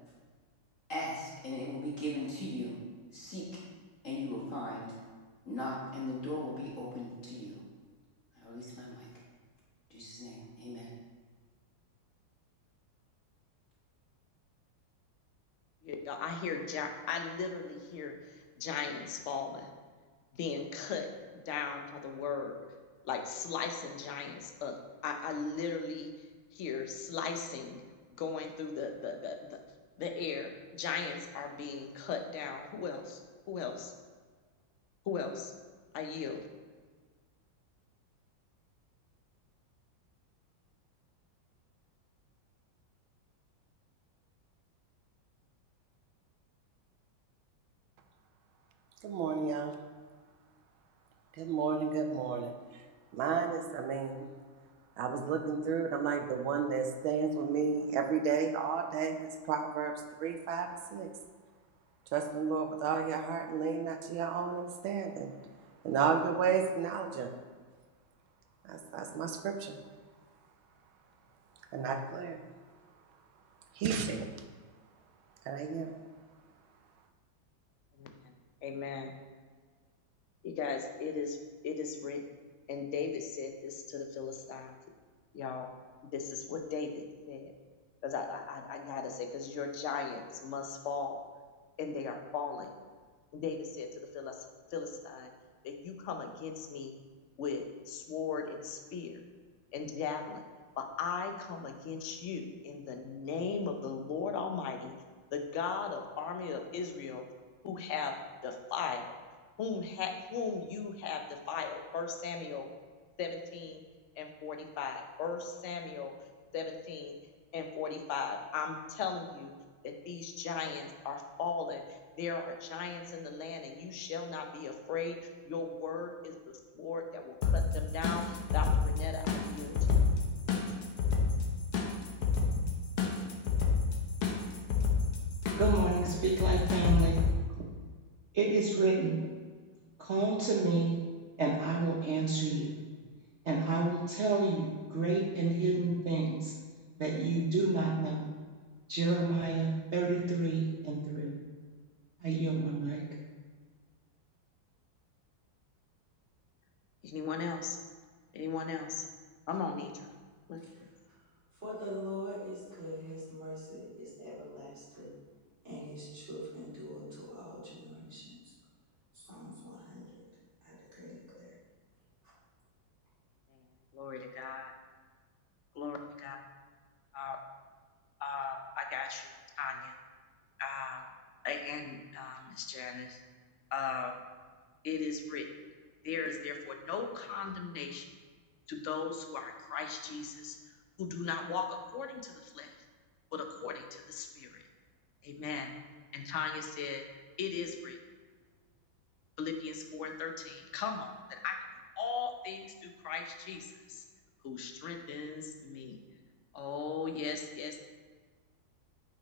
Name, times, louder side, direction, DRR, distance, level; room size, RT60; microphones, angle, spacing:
voice 1, 0.9-2.8 3.1-3.6 4.0-5.0 5.4-7.6 8.3-9.1 9.9-10.9, left 1 dB, 45° left, -6 dB, 1.6 m, -39 dB
voice 2, 15.8-19.7 20.3-21.1 21.5-22.6 23.0-26.1 26.5-27.8 28.2-29.6 30.0-33.2 33.5-33.9 35.1-35.5 35.9-36.4 78.0-78.3 78.6-79.1 80.4-81.4 81.6-82.2 82.7-84.7 85.3-85.7 86.1-87.5 88.0-91.2 91.8-92.7 93.3-94.4 94.7-95.3 95.6-96.9 97.4-99.2 99.7-100.4 100.8-104.9 105.3-107.2 107.6-108.1 108.4-109.2 109.6-112.7 113.2-113.8 114.2-116.1 116.5-117.2 117.5-119.5 119.8-125.2 125.5-126.3 126.7-130.1 157.0-157.8 158.3-159.1 159.5-160.1 160.5-160.6 173.9-174.7 175.7-176.4 177.1-177.4 178.2-179.3 179.6-179.9 180.6-181.0 181.4-183.2 183.7-184.1 184.8-185.5 186.0-188.1 188.7-190.6 191.0-192.8 193.3-194.6 195.2-195.8 196.1-197.0 197.4-198.0 199.4-201.6 202.0-204.0 204.4-206.0 206.5-207.8, left 6 dB, 75° left, 4 dB, 0.6 m, -38 dB
voice 3, 49.0-49.8 51.3-52.8 53.1-54.4 55.0-61.1 62.1-65.3 65.8-67.3 68.6-69.8 71.7-72.4 73.7-74.3 75.4-76.0, right 6 dB, 85° right, 6 dB, 1.5 m, -32 dB
sound 1, 127.4-137.3, left 5 dB, 60° left, 1.2 m, -30 dB
voice 4, 135.5-137.2 138.3-139.2 140.0-141.0 141.4-142.8 143.4-146.5 147.0-148.3 148.9-151.4 152.2-153.0, right 3 dB, 65° right, -3 dB, 0.7 m, -30 dB
voice 5, 160.6-161.2 161.5-165.1 165.6-168.5 169.1-170.2 170.6-171.6 172.2-172.4, left 1 dB, 35° right, -9 dB, 2.7 m, -44 dB
8.6 x 5.8 x 3.1 m, 1.5 s
omnidirectional pair, 2.2 m